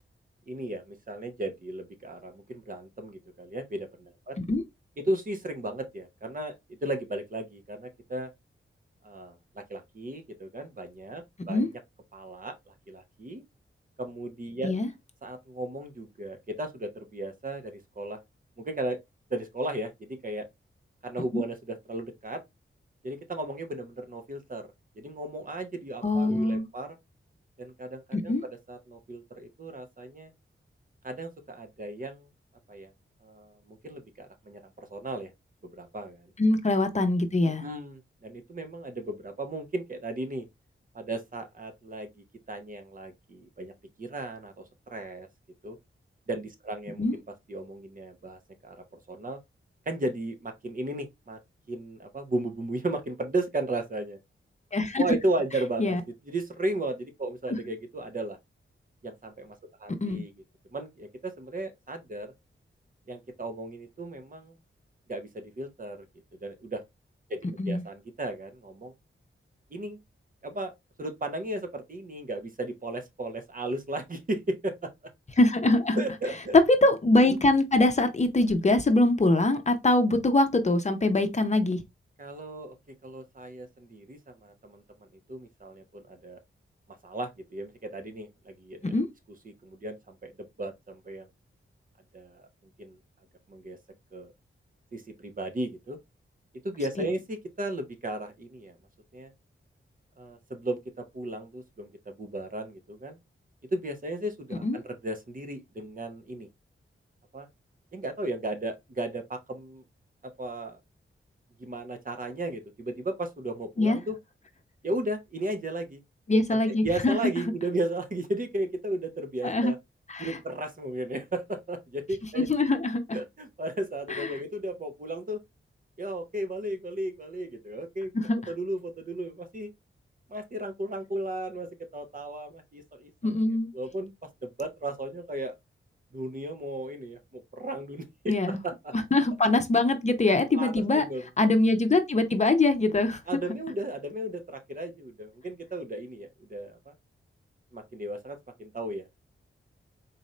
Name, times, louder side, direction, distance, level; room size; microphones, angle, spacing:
voice 1, 0.5-4.4 5.0-6.5 6.8-8.3 9.0-9.3 9.7-11.8 12.1-13.4 14.0-14.8 15.2-18.2 18.6-19.0 19.3-20.5 21.0-22.4 23.0-24.7 25.0-27.0 27.6-30.3 31.0-32.3 32.7-32.9 33.2-35.3 35.7-36.3 37.6-40.5 40.9-43.7 44.0-44.5 44.9-45.3 45.6-45.8 46.3-47.2 47.5-49.4 49.9-51.4 51.7-54.2 55.0-56.0 56.3-58.4 59.0-60.3 60.7-62.3 63.1-64.6 65.1-66.0 66.4-66.8 67.3-67.4 67.6-68.9 69.7-70.0 70.4-70.7 71.0-74.9 75.9-76.6 77.3-77.4 82.2-82.7 83.0-84.8 85.3-86.4 87.0-88.9 89.4-91.3 92.1-92.5 92.8-93.0 93.5-93.8 94.1-94.3 94.9-96.0 96.6-98.7 99.1-99.3 100.2-103.2 103.7-106.5 107.3-107.5 107.9-109.8 110.4-110.8 111.6-114.2 114.8-116.0 116.5-119.8 120.2-122.5 123.1-125.4 126.0-128.1 128.5-129.7 130.3-133.3 133.7-134.1 134.4-135.5 136.1-138.9 140.6-141.3 143.3-146.9 147.7-149.2, right 1 dB, 40° right, 0.8 m, -35 dB
voice 2, 26.0-26.6 28.1-28.4 36.4-37.6 47.0-47.1 54.7-55.0 55.8-56.0 60.0-60.2 67.6-67.8 75.4-76.0 76.5-81.8 88.8-89.1 104.6-104.8 113.8-114.0 116.3-117.2 119.4-119.7 120.1-120.4 122.4-123.2 124.1-124.3 128.1-128.4 133.2-133.7 138.3-138.6 139.1-141.0 141.4-143.2, left 2 dB, 35° left, 0.7 m, -23 dB
4.1 x 2.6 x 3.1 m
wide cardioid pair, 80°, 21 cm